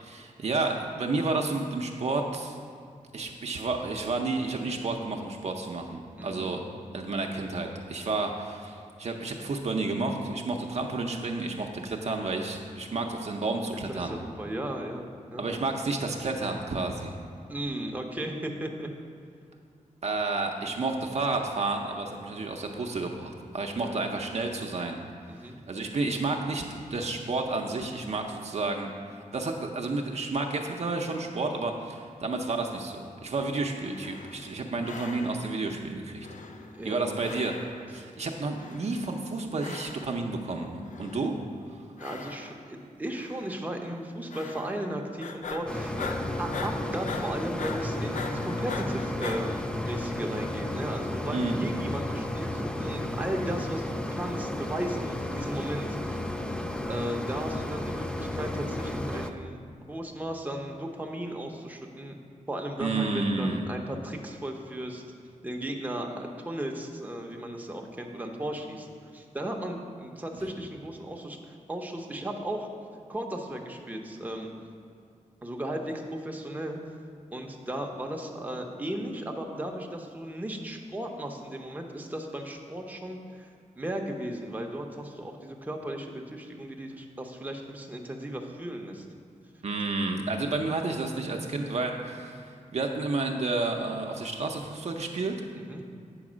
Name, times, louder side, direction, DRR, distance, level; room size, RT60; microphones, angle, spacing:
voice 1, 0.0-2.6 3.1-6.6 6.9-14.2 15.4-17.2 20.0-25.0 25.4-28.9 29.3-36.3 36.8-37.5 37.9-41.4 41.7-41.8 51.3-51.7 62.8-63.7 70.3-70.4 89.6-95.4, right 3 dB, 55° right, 2 dB, 0.6 m, -31 dB
voice 2, 6.2-6.6 13.9-15.0 15.3-15.4 17.5-18.9 23.7-24.0 25.3-25.6 36.8-37.2 42.0-56.2 56.9-62.2 62.5-65.0 65.4-68.9 69.1-72.7 73.1-74.5 75.4-76.8 77.3-83.5 83.8-89.0 95.6-95.9, right 1 dB, 10° right, 2 dB, 0.7 m, -36 dB
sound 1, 33.8-34.6 34.8-35.6 36.2-37.0 37.2-38.0 38.5-39.2 39.6-40.2 40.8-41.5 42.0-42.8 43.2-43.6 44.3-44.9 45.2-49.4, left 4 dB, 65° left, 0.6 m, -40 dB
sound 2, 45.7-59.3, left 1 dB, 5° left, 0.3 m, -33 dB
8.6 x 4.7 x 6.1 m, 2.3 s
wide cardioid pair, 160°, 14 cm